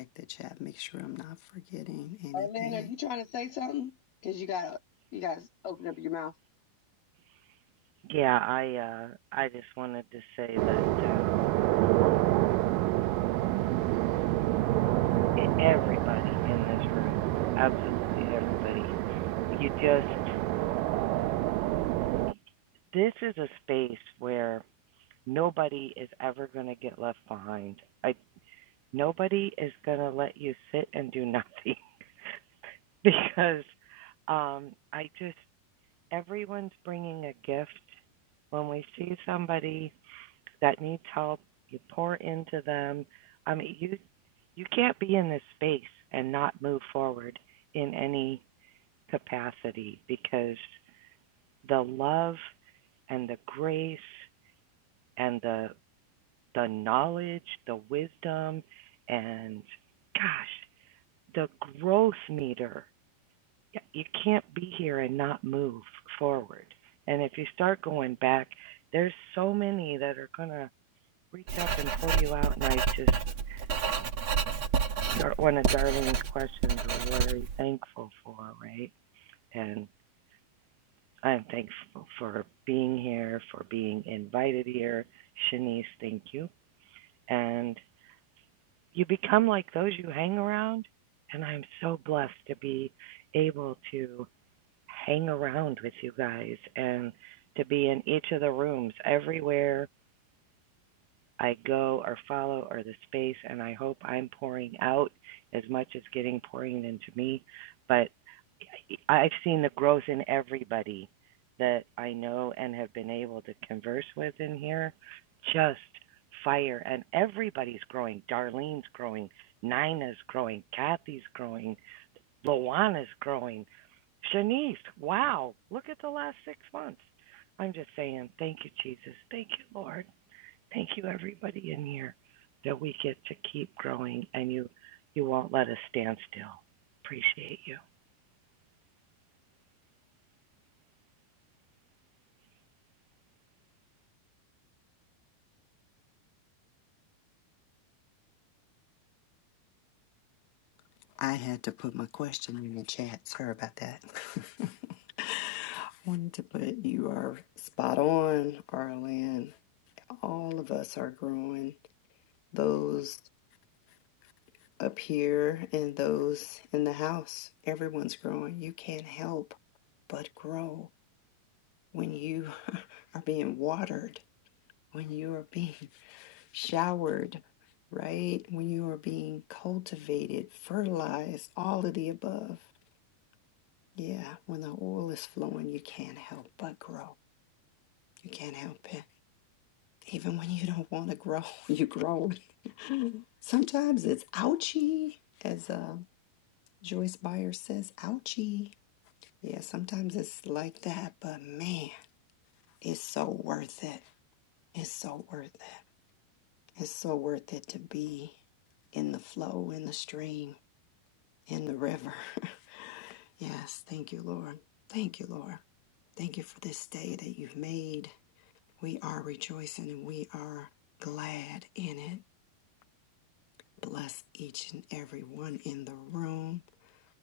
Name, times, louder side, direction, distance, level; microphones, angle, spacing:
voice 1, 0.0-2.9 151.2-159.6 160.1-161.8 162.5-163.2 164.8-169.5 170.1-170.9 171.9-174.2 174.9-177.4 177.9-182.7 183.9-187.1 188.2-189.0 190.0-196.1 196.8-198.7 199.2-202.1 202.8-204.1 204.7-205.8 206.8-208.4 208.9-210.6 211.5-214.6 214.9-215.6 216.2-218.2 218.8-220.7 221.0-222.2 223.8-226.6, left 15 dB, 80° left, 1.6 m, -35 dB
voice 2, 2.3-4.0 4.2-4.8 5.1-6.3, left 9 dB, 60° left, 3.7 m, -35 dB
voice 3, 8.0-11.3 15.4-17.2 17.6-19.2 19.5-20.4 22.3-22.4 22.9-24.6 25.3-27.8 28.0-28.2 28.9-31.9 32.2-32.8 33.0-33.6 33.9-35.3 36.1-37.8 38.5-40.3 40.6-41.4 41.9-43.1 43.5-44.0 44.6-47.4 47.7-48.4 49.1-51.1 51.6-52.5 53.1-54.3 55.2-55.7 56.5-59.8 60.1-60.7 61.3-62.9 63.9-66.6 67.1-70.7 71.3-73.2 73.5-73.7 75.2-78.9 79.5-79.9 81.2-85.0 85.4-86.5 86.9-87.8 88.0-88.1 88.9-90.8 91.3-94.3 94.9-99.9 101.4-108.8 109.1-111.1 111.6-115.9 116.3-119.3 119.6-122.0 122.4-123.6 124.2-127.0 127.3-130.1 130.3-132.1 132.6-136.6 137.0-137.8, right 15 dB, 70° right, 2.1 m, -31 dB
sound 1, 10.6-22.3, right 17 dB, 85° right, 1.9 m, -28 dB
Writing, 71.5-77.6, right 6 dB, 45° right, 2.7 m, -29 dB
omnidirectional pair, 4.7 m